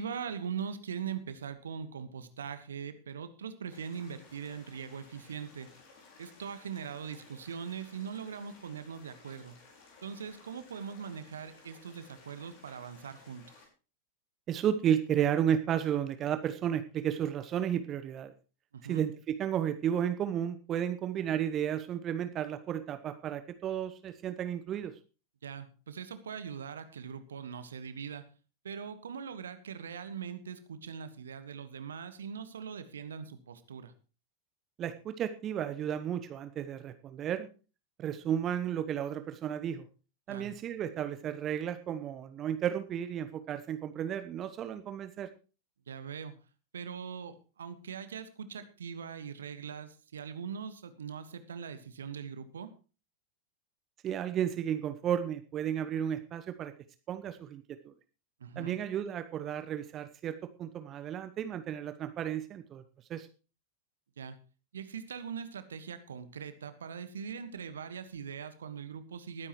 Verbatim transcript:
Algunos quieren empezar con compostaje, pero otros prefieren invertir en riego eficiente. Esto ha generado discusiones y no logramos ponernos de acuerdo. Entonces, ¿cómo podemos manejar estos desacuerdos para avanzar juntos? Es útil crear un espacio donde cada persona explique sus razones y prioridades. Si Ujú. identifican objetivos en común, pueden combinar ideas o implementarlas por etapas para que todos se sientan incluidos. Ya, pues eso puede ayudar a que el grupo no se divida. Pero, ¿cómo lograr que realmente escuchen las ideas de los demás y no solo defiendan su postura? La escucha activa ayuda mucho antes de responder. Resuman lo que la otra persona dijo. También Claro. sirve establecer reglas como no interrumpir y enfocarse en comprender, no solo en convencer. Ya veo. Pero aunque haya escucha activa y reglas, si algunos no aceptan la decisión del grupo, Si alguien sigue inconforme, pueden abrir un espacio para que exponga sus inquietudes. ujú, También ayuda a acordar revisar ciertos puntos más adelante y mantener la transparencia en todo el proceso. ya. ¿Y existe alguna estrategia concreta para decidir entre varias ideas cuando el grupo sigue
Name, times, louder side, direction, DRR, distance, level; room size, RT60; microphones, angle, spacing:
voice 1, 0.0-5.7 6.2-9.5 10.0-13.5 18.7-19.0 25.4-28.2 28.6-33.9 40.3-40.5 45.9-46.3 46.7-52.7 58.4-58.7 64.2-64.4 64.7-69.5, right 7 dB, 65° right, 11 dB, 1.5 m, -41 dB
sound 1, 3.7-13.7, left 4 dB, 50° left, 5.7 m, -58 dB
voice 2, 14.5-18.3 18.8-24.9 34.8-37.5 38.0-39.9 40.3-45.3 54.0-56.7 57.1-57.9 58.6-62.8 63.1-63.3, right 9 dB, 30° right, 11 dB, 0.9 m, -33 dB
20.5 x 9.9 x 3.1 m, 0.34 s
figure-of-eight pair, 90°, 0 cm